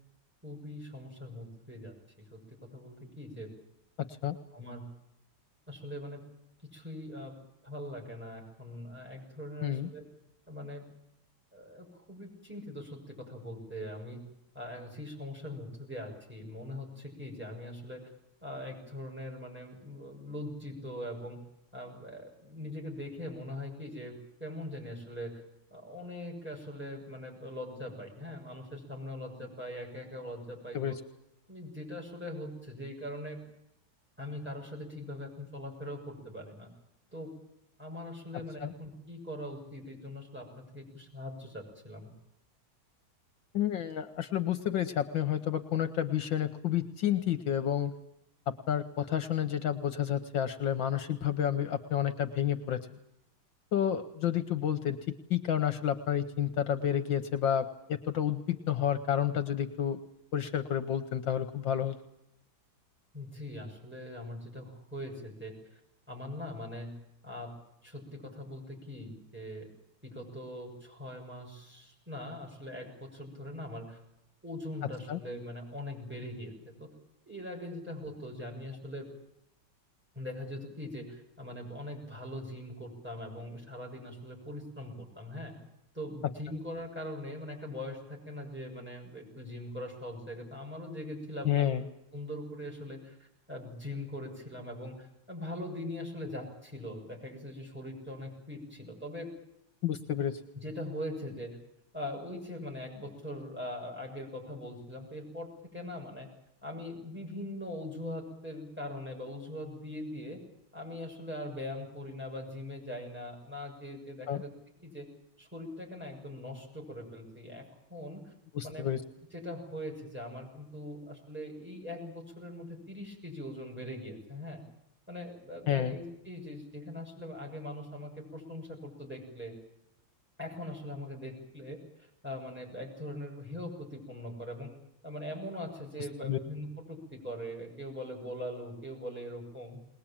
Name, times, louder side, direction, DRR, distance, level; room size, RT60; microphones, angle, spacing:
voice 1, 0.4-3.5 4.5-4.8 5.7-6.2 6.7-7.3 7.6-10.0 10.5-10.8 11.5-14.2 14.5-18.1 18.4-21.4 21.7-24.1 24.4-25.4 25.7-31.0 31.5-33.4 34.2-36.7 37.1-37.3 37.8-42.1 63.1-65.5 66.1-66.9 67.2-67.5 67.8-69.7 70.0-74.0 74.4-76.9 77.3-79.1 80.1-85.5 85.9-91.7 92.1-99.3 100.5-101.6 101.9-106.3 106.6-110.4 110.7-114.5 114.8-115.1 115.4-118.3 118.6-118.9 119.3-124.6 125.1-129.6 130.4-131.8 132.2-134.7 135.0-139.8, left 1 dB, 5° right, 1 dB, 6.9 m, -41 dB
voice 2, 4.0-4.4 9.6-9.9 30.7-30.9 38.6-38.7 43.5-47.9 48.5-52.8 53.7-55.0 55.3-60.0 60.3-62.0 75.1-75.2 91.5-91.9 99.8-100.4 114.3-114.4 118.5-119.0 125.7-126.0 136.3-136.4, left 10 dB, 70° left, 9 dB, 1.8 m, -30 dB
21.0 x 20.5 x 8.9 m, 0.82 s
omnidirectional pair, 2.2 m